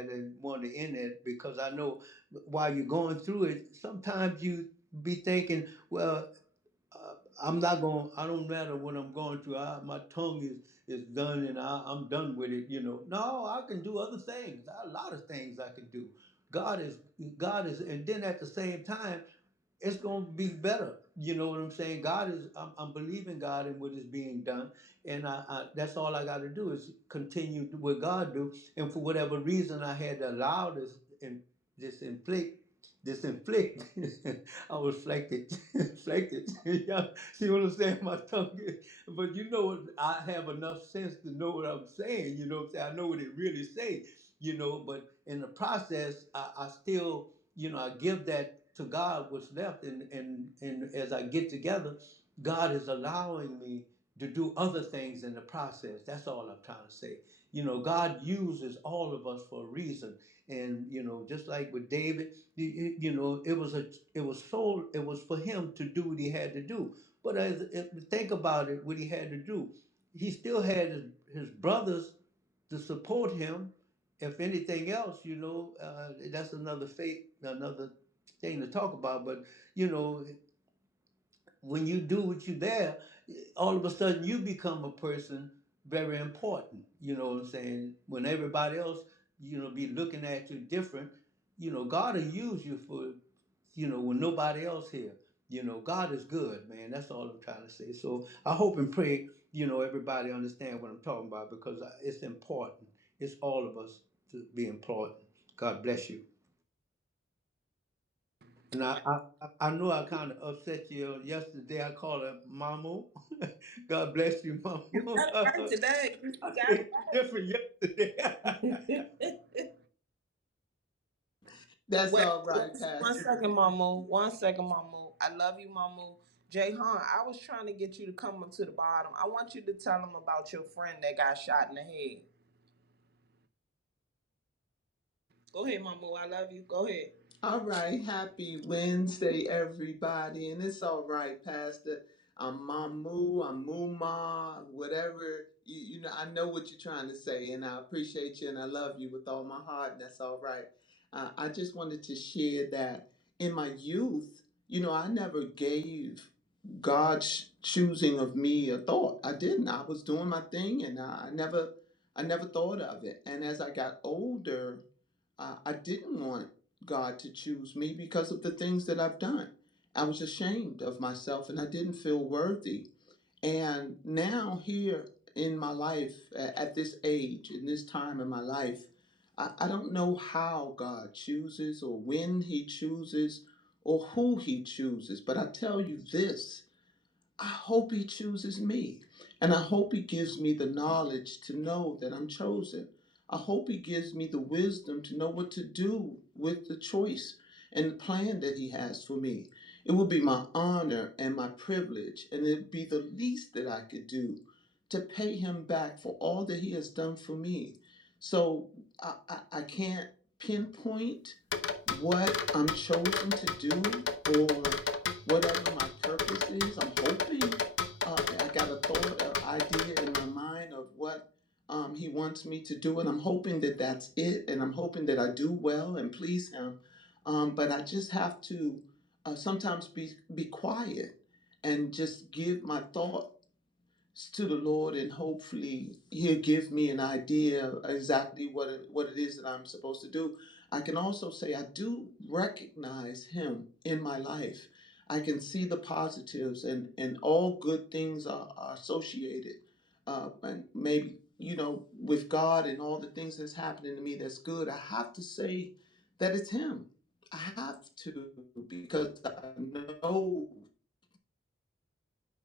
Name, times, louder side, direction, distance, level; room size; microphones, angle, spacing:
voice 1, 0.0-4.7 4.9-6.3 6.9-10.6 10.9-19.3 19.8-31.0 31.2-31.4 31.8-32.5 32.8-47.2 47.6-48.5 48.8-53.8 54.2-63.9 64.1-69.7 70.1-72.1 72.7-73.7 74.2-77.9 78.4-80.4 81.6-85.5 85.9-89.0 89.4-91.1 91.6-93.1 93.7-95.1 95.5-99.2 99.5-102.7 103.2-104.0 104.3-105.1 105.6-106.2 108.7-109.2 109.6-115.7 116.4-116.8 117.1-117.6 118.0-118.8, right 1 dB, 15° right, 0.7 m, -35 dB
voice 2, 114.9-117.0 118.6-119.7 122.1-122.2 122.5-122.6 123.0-126.1 126.5-132.2 135.5-137.1, right 4 dB, 55° right, 0.6 m, -32 dB
voice 3, 121.5-123.0 137.4-142.0 142.4-150.6 151.1-153.0 153.4-154.2 154.7-156.3 156.6-161.7 162.2-164.8 165.4-166.4 166.8-169.5 169.9-172.8 173.4-175.1 175.4-178.8 179.4-183.4 183.8-186.6 187.4-192.8 193.3-204.4 204.9-210.1 210.4-211.3 211.9-214.8 215.3-217.6 218.0-221.2 221.7-228.8 229.2-231.1 231.6-233.2 234.2-249.5 250.1-251.1 251.4-255.7 256.2-256.8 257.3-260.6, left 1 dB, 25° left, 1.2 m, -34 dB
sound 1, 211.5-220.3, left 5 dB, 85° left, 0.9 m, -32 dB
9.7 x 7.0 x 2.3 m
head